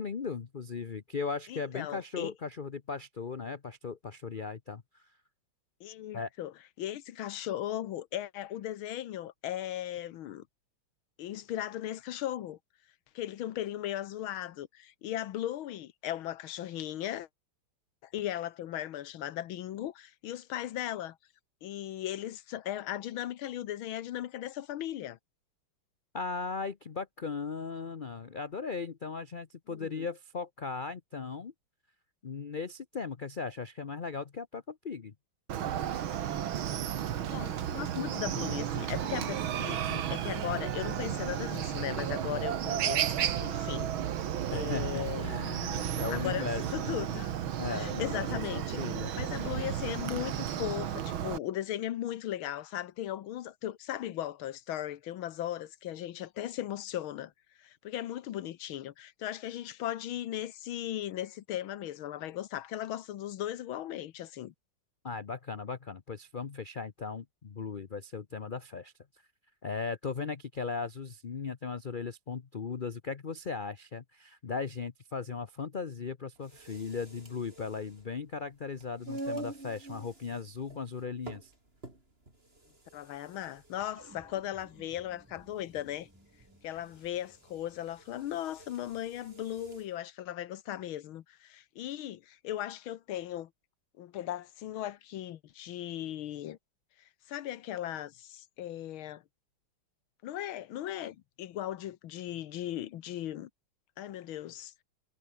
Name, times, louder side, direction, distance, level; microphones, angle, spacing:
voice 1, 0.0-5.1 6.1-6.3 26.1-31.5 32.2-35.1 44.5-46.9 47.6-49.1 65.0-68.9 69.6-81.5, left 5 dB, 60° left, 0.5 m, -37 dB
voice 2, 1.5-2.3 5.8-10.5 11.2-12.6 13.2-17.3 18.0-21.2 21.6-25.2 29.7-30.1 37.3-43.9 44.5-45.4 46.1-47.3 47.7-48.8 49.1-57.3 57.6-64.5 82.9-86.1 86.6-93.5 94.0-96.6 97.3-99.2 100.2-103.5 104.0-104.7, left 12 dB, 75° left, 1.8 m, -37 dB
Chicken rooster, 35.5-51.4, right 10 dB, 70° right, 2.1 m, -33 dB
sound 1, 76.4-89.9, right 2 dB, 25° right, 5.2 m, -47 dB
sound 2, 83.8-88.5, right 1 dB, 5° right, 3.7 m, -58 dB
omnidirectional pair, 2.3 m